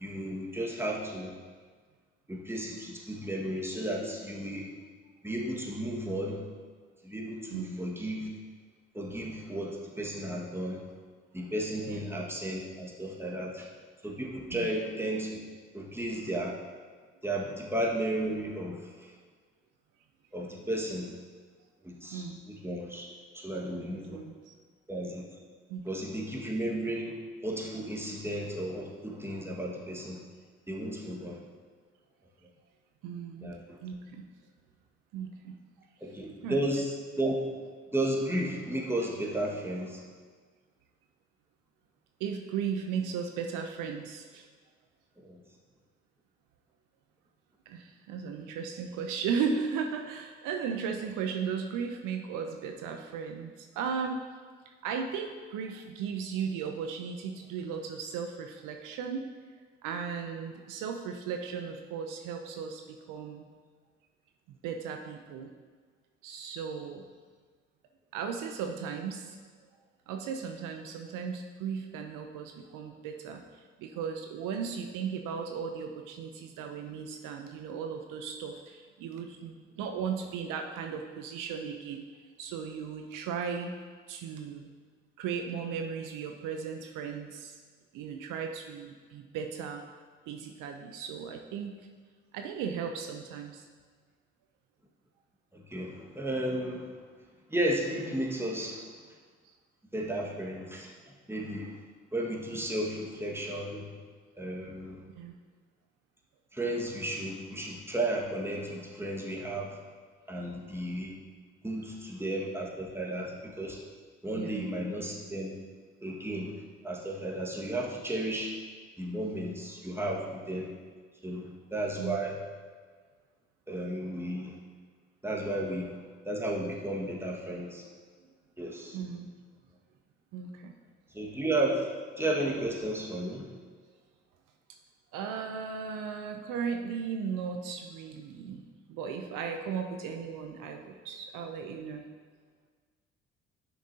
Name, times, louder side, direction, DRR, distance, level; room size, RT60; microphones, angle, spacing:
voice 1, 0.0-1.4 2.3-4.7 5.2-6.4 7.0-8.3 8.9-10.8 11.3-13.6 14.0-15.4 15.7-16.6 17.2-18.9 20.3-21.1 21.8-23.1 23.3-24.2 24.9-25.2 25.8-30.2 30.7-31.4 33.4-33.8 36.0-37.5 37.9-40.0 45.2-45.4 95.5-96.9 97.5-98.8 99.9-100.9 101.3-101.7 102.1-103.8 104.4-105.0 106.5-109.8 110.3-111.1 111.6-113.8 114.2-115.5 116.0-116.5 116.8-118.5 119.0-120.7 121.2-122.4 123.7-124.5 125.2-126.0 126.2-127.8 128.6-129.0 131.1-131.9 132.2-133.4, right 1 dB, 5° right, -2 dB, 1.6 m, -33 dB
voice 2, 11.8-12.1 14.5-14.8 22.1-22.4 23.7-24.5 25.7-25.8 33.0-33.5 33.8-34.3 35.1-35.5 36.4-36.6 42.2-44.5 47.7-54.2 54.7-59.3 59.8-63.4 64.6-65.5 66.2-67.1 68.1-69.4 70.1-82.0 82.4-83.7 84.1-84.7 85.2-87.5 87.9-89.8 90.3-91.7 92.3-93.7 105.2-105.3 114.4-114.7 122.0-122.2 128.9-129.3 130.3-130.7 135.1-142.1, right 6 dB, 65° right, 4 dB, 0.6 m, -36 dB
10.5 x 5.9 x 2.8 m, 1.5 s
hypercardioid pair, 45°, 33 cm